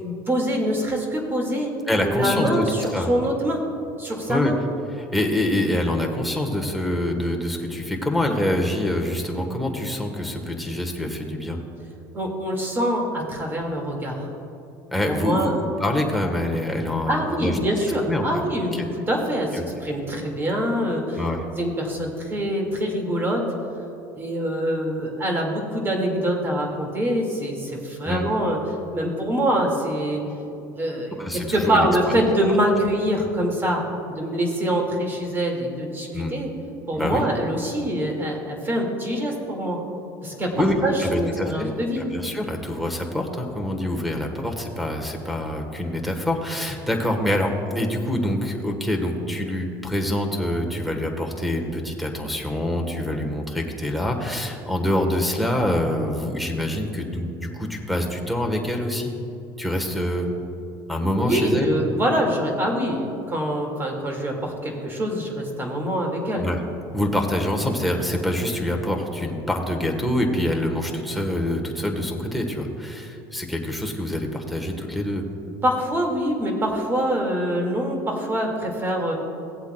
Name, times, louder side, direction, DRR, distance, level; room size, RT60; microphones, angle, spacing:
voice 1, 0.0-3.6 4.0-4.5 12.1-14.3 15.0-15.5 17.1-21.2 21.6-23.5 24.2-28.6 28.9-30.2 30.7-33.8 34.1-36.5 36.9-39.8 40.2-40.5 40.8-42.0 61.2-66.5 75.6-79.1, equal, 25° right, 1 dB, 2.0 m, -24 dB
voice 2, 1.9-2.7 2.9-3.1 4.3-4.5 5.0-11.6 14.9-17.6 18.1-18.3 18.7-18.8 19.5-19.6 21.1-21.4 28.0-28.2 31.2-32.2 36.1-36.4 36.9-37.2 40.5-59.1 59.6-60.3 60.9-61.7 66.4-66.6 66.9-75.2, left 1 dB, ahead, 4 dB, 1.2 m, -25 dB
17.5 x 8.1 x 2.3 m, 2.8 s
supercardioid pair, 120°, 9 cm